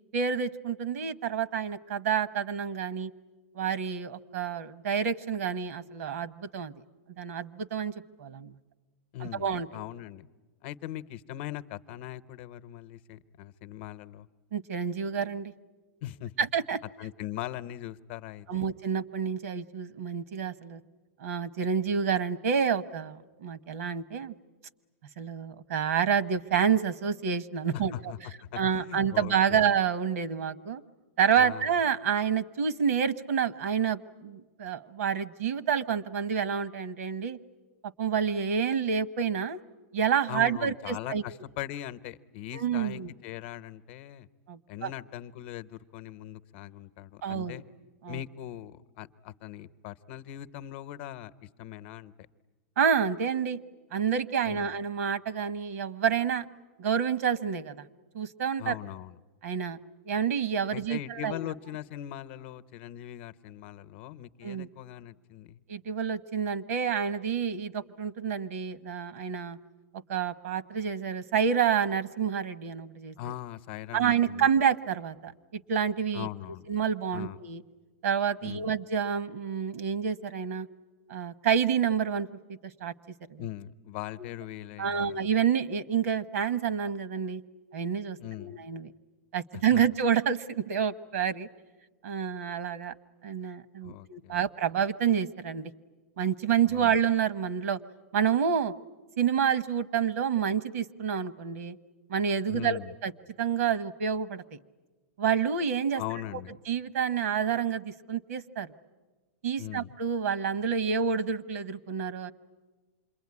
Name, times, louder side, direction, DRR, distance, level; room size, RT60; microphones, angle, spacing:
voice 1, 0.1-3.1 3.5-6.7 7.2-8.5 9.2-9.7 14.5-15.5 16.4-16.8 18.5-20.8 21.2-24.3 25.2-27.9 28.6-30.8 31.2-37.4 38.0-39.6 39.9-41.2 42.5-43.1 44.5-44.9 47.2-47.6 48.0-48.2 52.8-53.6 53.9-56.4 56.8-57.9 58.1-58.8 59.4-59.8 60.0-61.5 64.4-64.7 65.7-69.6 70.1-73.2 73.9-76.3 76.7-77.6 78.0-80.7 81.1-82.9 83.3-83.4 84.2-84.3 84.8-87.4 87.7-88.9 89.3-91.5 92.0-92.9 93.2-95.7 96.2-97.8 98.1-98.8 99.2-101.8 102.1-103.1 103.4-104.6 105.2-106.0 106.7-108.7 109.4-112.3, right 7 dB, 75° right, 16 dB, 1.1 m, -28 dB
voice 2, 9.1-10.3 10.6-14.3 16.0-16.3 17.0-18.7 27.7-28.2 28.5-29.7 31.4-31.7 40.3-44.3 44.7-47.6 48.1-52.1 54.4-54.7 58.6-59.2 60.7-65.6 73.2-74.5 76.1-76.7 77.1-77.4 78.4-78.7 83.4-85.2 88.2-88.6 89.7-89.8 93.8-94.4 96.7-96.9 102.5-102.9 105.9-106.6 109.6-110.0, left 13 dB, 50° left, 13 dB, 0.8 m, -40 dB
27.5 x 22.5 x 9.7 m, 1.3 s
supercardioid pair, 150°, 8 cm